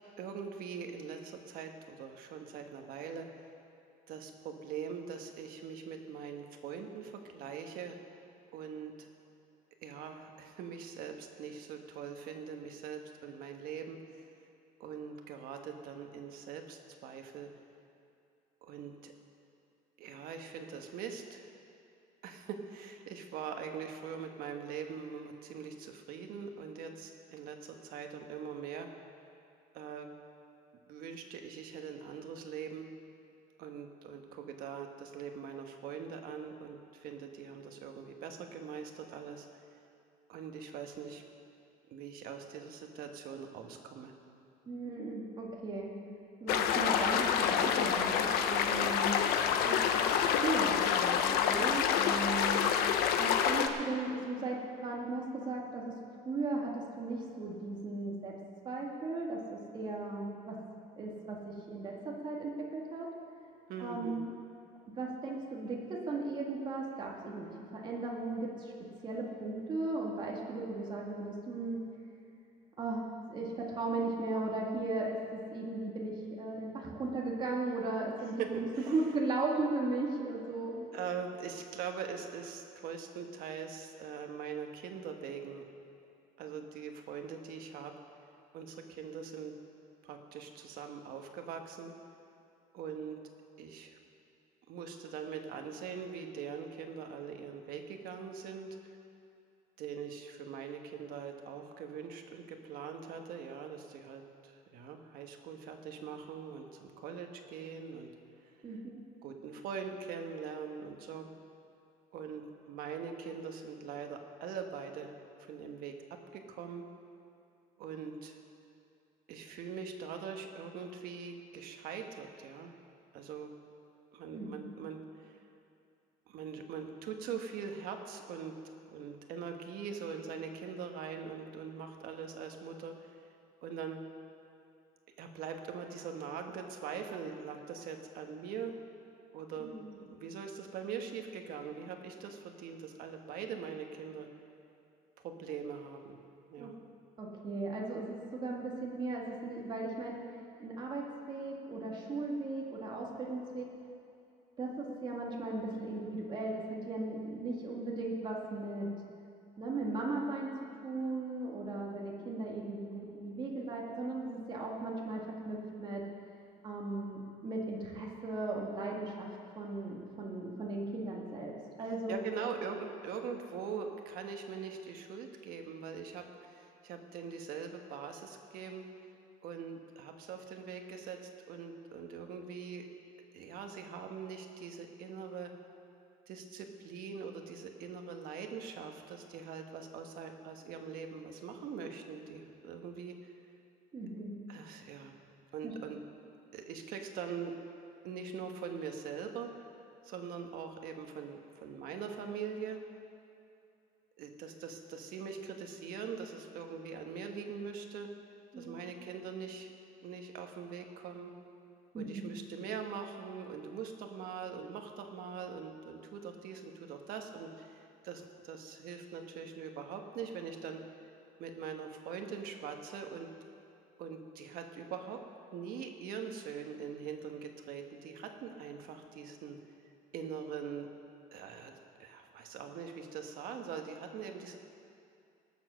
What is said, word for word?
irgendwie in letzter Zeit oder schon seit einer Weile das Problem, dass ich mich mit meinen Freunden vergleiche und, ja, mich selbst nicht so toll finde, mich selbst und mein Leben und gerate dann in Selbstzweifel. Und ja, ich finde das Mist. Ich war eigentlich früher mit meinem Leben ziemlich zufrieden und jetzt in letzter Zeit und immer mehr äh, wünschte ich, ich hätte ein anderes Leben und, und gucke da das Leben meiner Freunde an und finde, die haben das irgendwie besser gemeistert alles. Und ich weiß nicht, wie ich aus dieser Situation rauskomme. Mhm, okay. Ja, schon mal danke für die Offenheit. Ähm, ich kenne das Problem. Ähm, was denkst du denn so seit wann du hast gesagt, dass es früher hattest du nicht so diesen Selbstzweifel, dass es eher was ist, was sich in letzter Zeit entwickelt hat. Mhm. Ähm, was denkst du, liegt es an irgendwas? Gab es irgendwelche Veränderungen? Gibt es spezielle Punkte und Beispiele, wo du sagen würdest: „Hm, Ah, ich vertraue mir nicht mehr oder hier ist es irgendwie bin ich, äh, den Bach runtergegangen oder ist irgendwie nicht so gut gelaufen für mich, äh, so. Ähm, ich glaube, es ist größtenteils, äh, meiner Kinder wegen. Also, die Freunde, die ich habe, unsere Kinder sind praktisch zusammen aufgewachsen und ich musste dann mit ansehen, wie deren Kinder alle ihren Weg gegangen sind, den ich für meine Kinder halt auch gewünscht und geplant hatte, ja, dass die halt, ja, Highschool fertig machen und zum College gehen und Mhm. guten Freund kennenlernen und so. Und meine Kinder sind leider alle beide von dem Weg abgekommen und ich fühle mich dadurch irgendwie gescheitert, ja. Also, man man Mhm. man man man tut so viel Herz und und Energie so in seine Kinder rein und und macht alles als Mutter und dann, ja, bleibt immer dieser nagende Zweifel: „Lag das jetzt an mir oder Mhm. wieso ist das bei mir schiefgegangen? Wie habe ich das verdient, dass alle beide meine Kinder Probleme haben?“ O Ja. okay, also es ist sogar 'n bisschen mehr es ist ni weil ich meine, 'n Arbeitsweg oder Schulweg oder Ausbildungsweg, das ist ja manchmal 'n bisschen individuell. Das hat ja n nicht unbedingt was mit ne, mit Mama sein zu tun oder seine Kinder irgendwie gut in die Wege leiten, sondern das ist ja auch manchmal verknüpft mit ähm, mit Interesse und Leidenschaft von von von den Kindern selbst. Ja, Also genau, irgend irgendwo kann ich mir nicht die Schuld geben, weil ich habe ich habe denen dieselbe Basis gegeben und habe sie auf den Weg gesetzt und und irgendwie, ja, sie haben nicht diese innere Disziplin oder diese innere Leidenschaft, dass die halt was aus sei aus ihrem Leben was machen möchten. Die irgendwie mhm. äh, ja, und und ich kriege es dann nicht nur von mir selber, sondern auch eben von von meiner Familie, äh, dass dass dass sie mich kritisieren, dass es irgendwie an mir liegen müsste, dass Mhm. meine Kinder nicht nicht auf den Weg kommen und ich Mhm. müsste mehr machen und du musst doch mal und mach doch mal und und tu doch dies und tu doch das und das das hilft natürlich nur überhaupt nicht, wenn ich dann mit meiner Freundin schwatze und und die hat überhaupt nie ihren Söhnen in 'n Hintern getreten. Die hatten einfach diesen inneren, äh, ja, weiß auch nicht, wie ich das sagen soll. Die hatten eben diese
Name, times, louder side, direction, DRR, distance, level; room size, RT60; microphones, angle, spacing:
voice 1, 0.2-3.4 4.1-8.0 8.5-9.1 9.8-14.0 14.8-17.5 18.6-19.1 20.0-21.5 22.2-28.9 29.7-30.1 30.9-32.9 33.6-39.5 40.3-41.2 41.9-44.1 63.7-64.2 78.4-78.9 80.9-85.6 86.4-87.9 88.5-89.5 90.0-91.9 92.7-93.2 93.6-94.0 94.7-98.8 99.8-108.1 109.2-111.3 112.1-115.1 115.4-115.9 116.3-116.8 117.8-118.4 119.3-122.7 123.1-123.5 124.1-125.4 126.3-128.5 128.9-133.3 133.6-134.0 135.2-138.8 139.3-139.7 140.1-144.3 145.2-146.2 146.5-146.8 172.1-178.8 179.4-182.9 183.3-185.5 186.3-193.3 194.5-195.2 195.5-196.0 196.5-197.5 198.0-199.5 200.0-202.8 204.2-208.1 208.6-209.7 210.0-211.3 211.9-220.8 221.4-223.3 224.0-225.2 225.5-229.6 230.1-230.9 231.3-231.7 232.0-234.6, right 7 dB, 65° right, 4 dB, 1.3 m, -42 dB
voice 2, 44.7-45.9 46.4-49.1 49.5-50.0 50.4-52.7 53.2-55.9 56.3-58.3 58.6-60.6 61.0-63.1 63.8-64.3 64.9-68.7 69.0-71.8 72.8-73.0 73.3-78.7 78.9-81.0 108.6-109.0 124.3-124.7 139.6-140.0 146.6-146.7 147.2-150.2 150.6-153.7 154.6-158.9 159.6-160.5 160.8-166.0 166.6-169.3 169.6-171.5 171.8-172.2 193.9-194.3 195.6-195.7 208.5-208.8 211.9-212.2, right 2 dB, 30° right, -1 dB, 1.9 m, -37 dB
sound 1, 46.5-53.7, left 8 dB, 75° left, 0.8 m, -28 dB
19.0 x 7.4 x 6.3 m, 2.5 s
cardioid pair, 180°, 16 cm